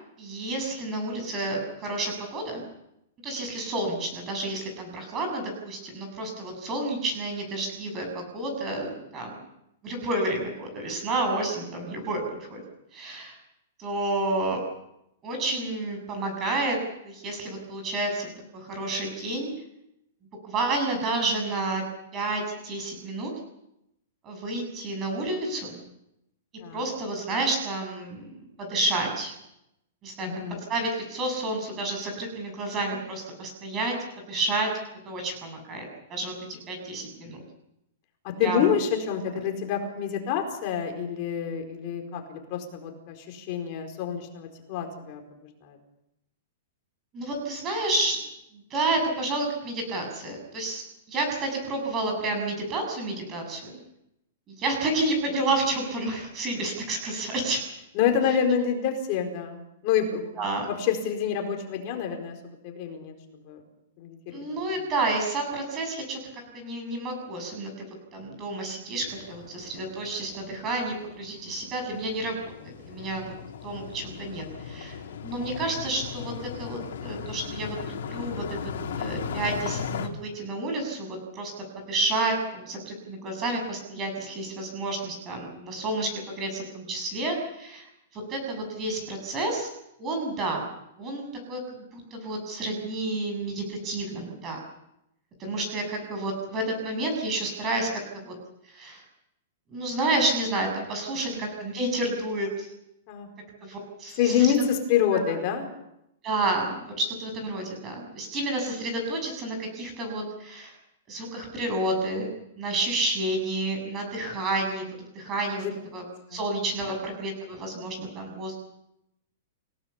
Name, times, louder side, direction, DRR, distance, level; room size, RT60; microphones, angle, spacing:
voice 1, 0.2-2.6 3.2-9.4 9.8-12.6 12.9-13.4 13.8-14.6 15.2-16.8 17.0-19.5 20.4-21.8 22.1-23.3 24.2-25.7 26.7-28.3 28.6-29.4 30.0-33.9 34.3-34.7 35.0-36.3 36.7-37.4 38.4-38.7 47.1-48.2 48.5-50.8 51.1-53.8 54.5-57.6 60.4-60.7 64.3-66.2 66.5-67.9 68.1-72.4 72.9-73.3 73.6-78.6 78.9-87.9 88.1-89.7 90.0-90.6 91.0-94.6 95.4-98.3 98.7-99.0 99.7-102.7 103.6-104.5 105.1-105.4 106.2-110.7 111.1-112.3 112.6-114.8 115.1-115.6 115.9-116.0 116.3-118.6, right 2 dB, 20° right, 3 dB, 7.5 m, -30 dB
voice 2, 30.2-30.6 38.2-45.2 45.6-45.8 57.9-60.4 60.8-62.3 62.6-63.1 63.4-63.6 64.0-64.7 101.2-101.4 103.1-103.3 104.2-105.7 115.6-115.7 116.3-116.4, left 8 dB, 35° left, 3 dB, 4.5 m, -27 dB
sound 1, 69.0-80.1, left 7 dB, 70° left, 3.5 m, -37 dB
29.5 x 18.0 x 7.2 m, 0.82 s
hypercardioid pair, 170°, 0 cm